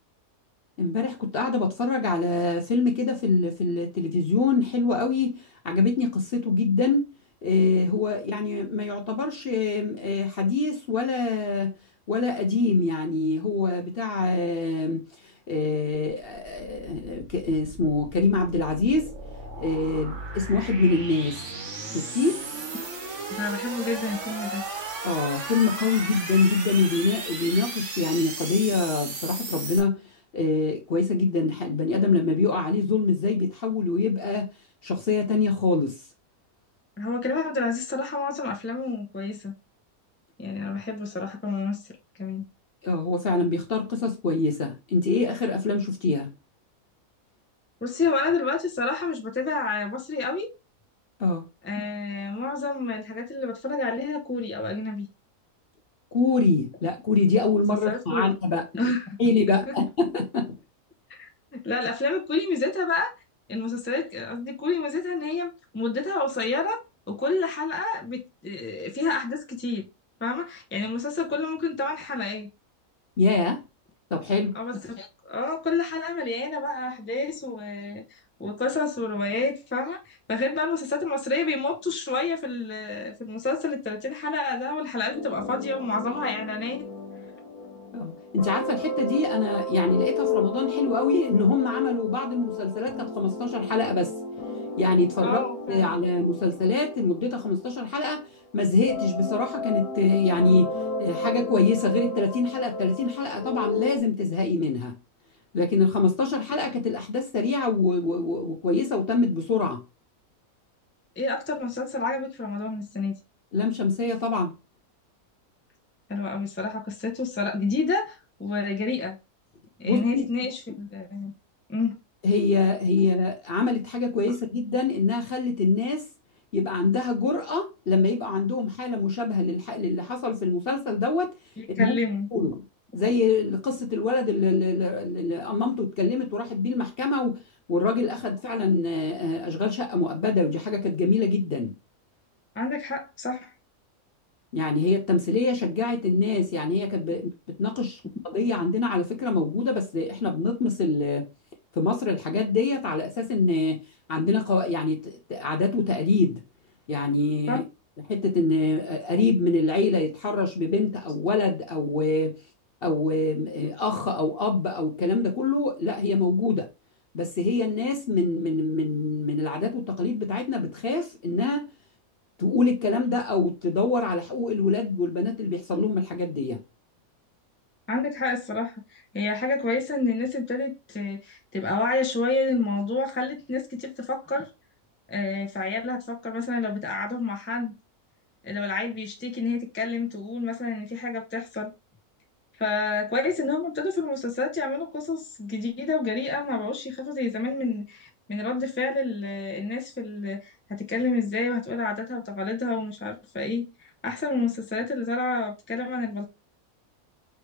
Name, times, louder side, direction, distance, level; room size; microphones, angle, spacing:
voice 1, 0.8-7.1 7.4-11.7 12.1-19.1 19.6-21.4 21.9-22.4 25.0-30.0 30.3-34.5 34.8-36.0 42.8-46.3 51.2-51.5 56.1-58.6 59.2-60.6 73.2-73.6 74.1-74.6 87.9-94.1 94.8-98.2 98.5-100.7 101.0-105.0 105.5-109.8 113.5-114.5 119.8-120.2 122.2-126.1 126.5-131.3 131.7-132.0 132.3-132.6 132.9-137.4 137.7-141.7 144.5-147.3 147.6-151.3 151.7-153.8 154.1-156.4 156.9-157.6 158.1-162.4 162.8-166.7 167.1-171.7 172.4-176.6, left 4 dB, 50° left, 0.8 m, -24 dB
sound 1, 16.2-29.8, right 3 dB, 55° right, 1.4 m, -36 dB
voice 2, 23.3-24.6 37.0-39.5 40.4-41.8 42.2-42.4 47.8-50.5 51.6-55.1 57.8-58.3 58.7-59.2 59.5-59.7 61.1-63.1 63.5-66.8 67.1-69.8 70.2-72.5 74.5-86.8 95.2-95.9 111.2-113.1 116.1-119.2 119.8-121.3 121.7-122.0 131.6-132.3 142.5-143.5 157.5-157.6 177.9-184.5 185.1-187.7 188.4-191.7 192.6-203.6 204.0-206.3, left 3 dB, 15° left, 0.5 m, -29 dB
sound 2, 85.1-98.4 98.9-104.0, left 4 dB, 80° left, 1.6 m, -33 dB
4.6 x 3.4 x 3.2 m
omnidirectional pair, 1.5 m